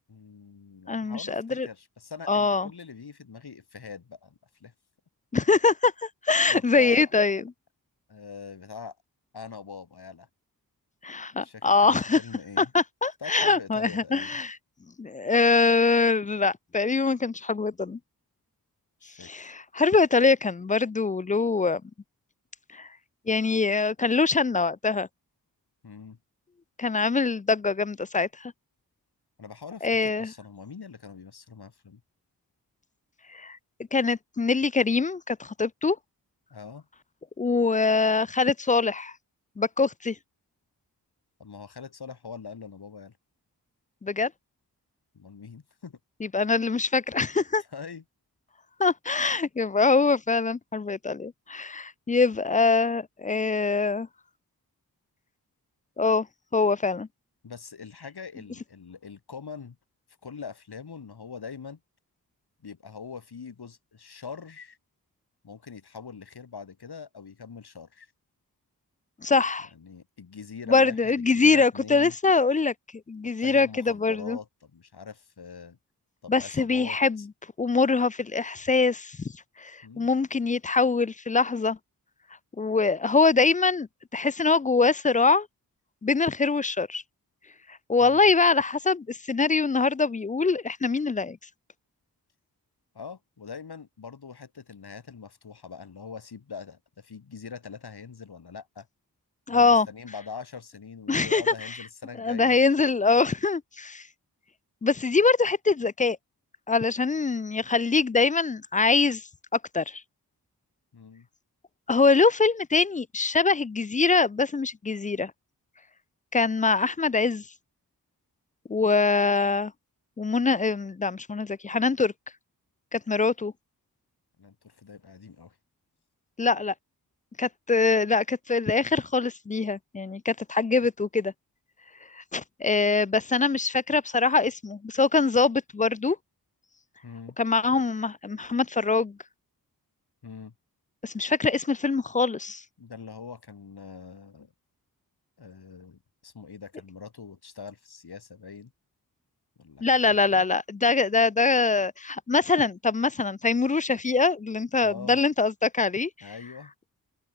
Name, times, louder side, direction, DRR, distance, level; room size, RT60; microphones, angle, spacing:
voice 1, 0.1-4.7 6.5-7.0 7.4-7.5 8.1-9.0 9.3-10.3 11.3-12.7 13.2-14.4 19.0-19.6 25.8-26.2 29.4-32.0 36.5-36.9 41.4-43.2 45.1-46.0 47.7-48.0 57.4-59.8 60.2-61.8 62.6-64.8 65.4-68.1 69.7-72.2 73.4-75.8 76.2-77.3 79.8-80.2 88.0-88.2 92.9-98.9 99.5-102.6 110.9-111.3 124.4-125.6 137.0-137.4 140.2-140.5 142.8-144.5 145.4-148.7 149.6-150.4 154.8-155.2 156.2-156.7, left 6 dB, 70° left, 3.8 m, -43 dB
voice 2, 0.9-1.7 2.3-2.7 5.3-7.4 11.0-12.2 12.6-14.6 15.0-18.0 19.2-21.8 22.7-22.9 23.3-25.1 26.8-28.5 29.8-30.3 33.3-33.6 33.9-36.0 37.4-39.1 39.6-40.2 44.0-44.3 46.2-47.6 48.8-54.1 56.0-56.3 56.5-57.1 69.2-69.7 70.7-72.7 73.1-74.4 76.3-77.2 77.6-79.3 79.6-81.8 82.6-85.5 86.0-87.0 87.9-91.4 99.5-99.9 101.1-101.7 102.2-104.0 104.8-106.2 106.7-109.2 109.7-110.0 111.9-115.3 116.3-117.4 118.7-119.7 120.2-122.1 122.9-123.5 126.4-126.7 127.4-131.3 132.1-136.2 137.4-139.2 141.0-142.6 149.8-156.1, left 4 dB, 20° left, 0.3 m, -23 dB
open air
cardioid pair, 60°, 40 cm